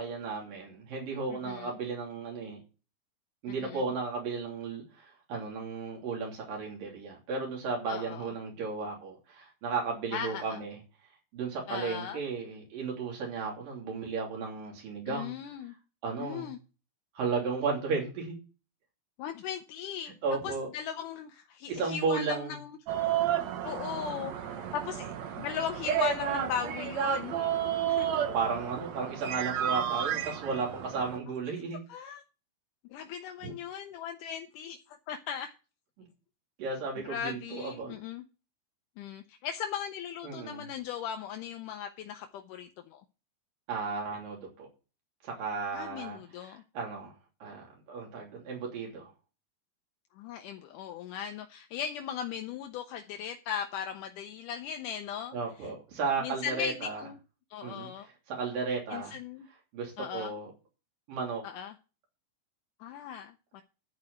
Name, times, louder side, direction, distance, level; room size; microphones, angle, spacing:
voice 1, 0.0-2.6 3.4-10.7 11.3-15.4 16.0-16.5 17.1-18.3 20.2-20.7 21.7-22.6 28.3-31.8 33.4-33.5 36.0-36.1 36.6-37.9 40.2-40.6 43.7-44.7 45.2-47.1 47.4-49.1 55.3-57.0 57.6-59.1 59.7-60.5 61.1-61.4, right 4 dB, 80° right, 4.8 m, -34 dB
voice 2, 1.3-1.7 3.6-3.8 7.9-8.3 10.1-10.6 11.7-12.2 15.1-15.7 16.2-16.6 19.2-20.1 20.4-22.7 23.0-23.2 23.6-24.4 24.7-27.4 27.8-28.2 31.9-32.2 32.9-35.5 37.0-38.2 39.0-43.0 45.7-46.6 50.2-55.4 56.2-57.2 57.5-58.1 58.9-59.5 60.0-60.3 61.4-61.7 62.8-63.6, left 8 dB, 80° left, 2.2 m, -38 dB
sound 1, 22.9-31.2, right 10 dB, 65° right, 2.0 m, -32 dB
12.5 x 4.8 x 7.8 m
omnidirectional pair, 3.9 m